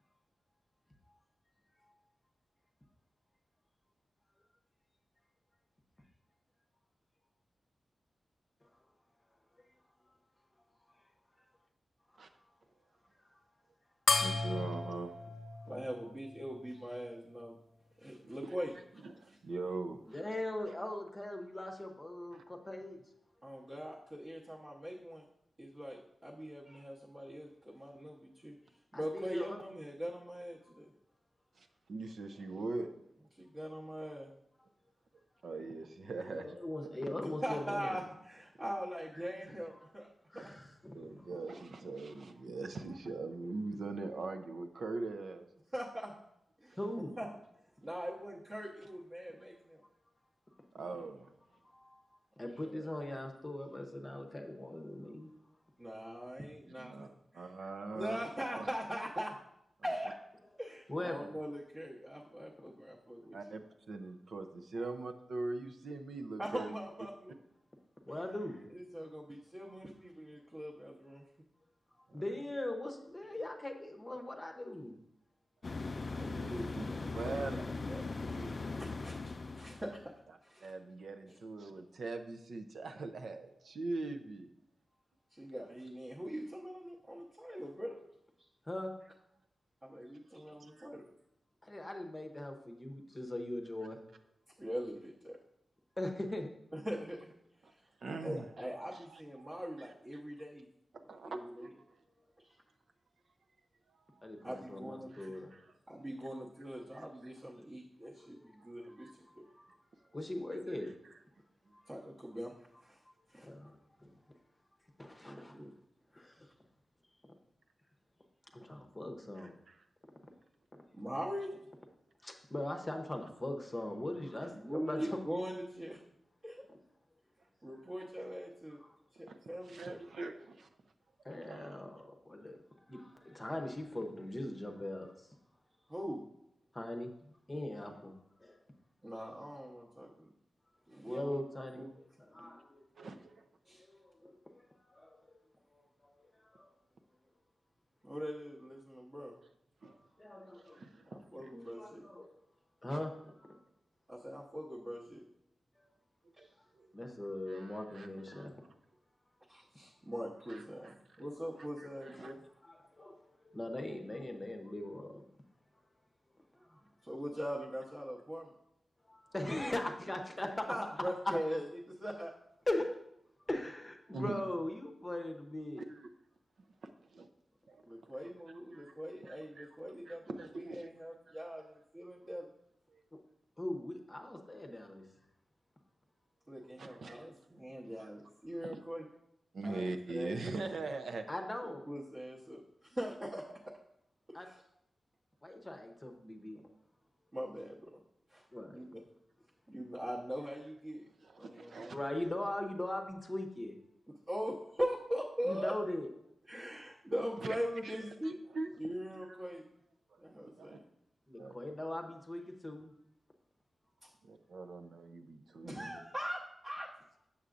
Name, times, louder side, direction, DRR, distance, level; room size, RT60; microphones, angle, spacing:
sound 1, 14.1-16.9, left 3 dB, 75° left, 0.6 m, -35 dB
voice 1, 14.2-15.1 19.0-20.2 20.7-20.8 22.3-22.4 31.6-32.9 35.4-36.6 40.4-40.5 40.9-45.5 50.7-51.3 56.8-57.1 57.3-58.2 58.5-58.7 63.3-66.7 72.1-72.4 76.1-76.9 77.1-77.6 78.3-78.5 80.6-84.5 90.6-90.9 97.6-97.7 98.0-99.9 100.9-101.7 104.1-104.2 105.1-105.6 106.9-107.0 108.6-108.7 109.0-109.1 110.7-110.8 111.0-111.1 119.7-119.8 129.3-130.7 131.5-131.8 142.4-142.5 143.0-143.4 149.8-150.0 150.6-151.2 152.9-153.0 156.4-156.5 156.8-156.9 157.5-158.5 160.5-160.9 161.8-162.3 174.1-174.4 175.8-176.1 177.1-177.3 177.7-177.8 178.1-178.2 178.7-178.9 179.2-179.7 180.1-180.9 182.9-183.0 186.6-187.2 188.0-188.1 188.6-188.8 189.5-191.3 201.2-202.0 207.4-207.6 207.8-208.0 208.5-208.7 209.3-209.4 210.1-210.2 210.5-210.8 211.4-211.5 214.2-216.0, right 3 dB, 75° right, 6 dB, 0.6 m, -42 dB
voice 2, 15.7-17.6 18.0-18.7 23.4-25.2 25.6-28.5 28.9-30.9 33.4-34.3 37.4-40.1 40.4-40.6 45.7-46.1 46.6-46.8 47.2-47.3 47.8-49.8 52.4-52.9 55.8-57.5 57.9-59.4 59.8-60.1 60.6-63.4 64.8-64.9 66.4-67.3 68.7-71.2 76.0-80.1 80.4-80.7 81.3-81.4 85.3-88.0 89.8-91.0 94.6-95.4 96.7-97.3 98.2-100.7 101.2-101.7 104.4-105.1 105.9-109.4 111.9-113.0 113.3-113.5 115.2-115.7 120.9-121.5 124.5-126.0 126.4-126.6 127.6-128.8 129.2-130.0 135.9-136.2 139.0-140.3 140.9-141.4 141.8-141.9 143.7-143.8 148.0-149.3 151.1-152.1 154.1-155.2 156.4-156.5 159.5-162.4 166.5-166.8 167.0-168.5 170.7-172.3 177.8-180.2 180.7-182.5 186.5-189.1 189.6-190.4 191.6-193.6 194.3-194.6 197.3-197.9 198.3-198.5 198.7-199.0 199.7-201.0 201.4-202.0 204.3-205.7 206.5-208.4 208.8-209.6 210.2-210.8 214.0-214.1 215.6-216.9, equal, 25° right, -6 dB, 0.9 m, -42 dB
voice 3, 20.1-23.0 28.9-29.6 36.2-38.0 40.3-41.2 46.8-47.1 51.6-52.0 52.4-55.3 60.9-61.3 63.2-63.4 68.1-68.6 72.1-75.0 88.7-88.9 91.6-94.0 96.0-96.5 104.2-105.5 109.6-109.7 110.1-110.9 111.7-111.8 113.4-114.1 115.0-115.6 116.1-116.5 118.5-119.6 122.2-125.2 131.2-132.6 132.9-135.3 136.7-138.1 138.4-138.6 141.1-141.8 142.2-142.8 143.8-145.2 145.7-146.7 150.2-150.8 151.5-152.3 152.8-153.1 153.4-153.6 155.8-155.9 156.9-158.7 160.7-160.8 161.8-161.9 162.7-163.2 163.5-165.2 166.7-166.8 169.1-170.7 171.3-171.4 172.7-172.9 173.5-175.8 183.6-185.0 190.4-190.5 191.3-191.9 194.3-194.5 195.4-196.6 198.5-198.8 201.9-203.8 205.5-206.1 211.3-212.9, left 1 dB, 20° left, 3 dB, 0.8 m, -40 dB
Large Electricity Generator, 75.6-80.1, left 3 dB, 40° left, 0.3 m, -40 dB
8.0 x 6.9 x 2.5 m, 0.79 s
wide cardioid pair, 140°, 0 cm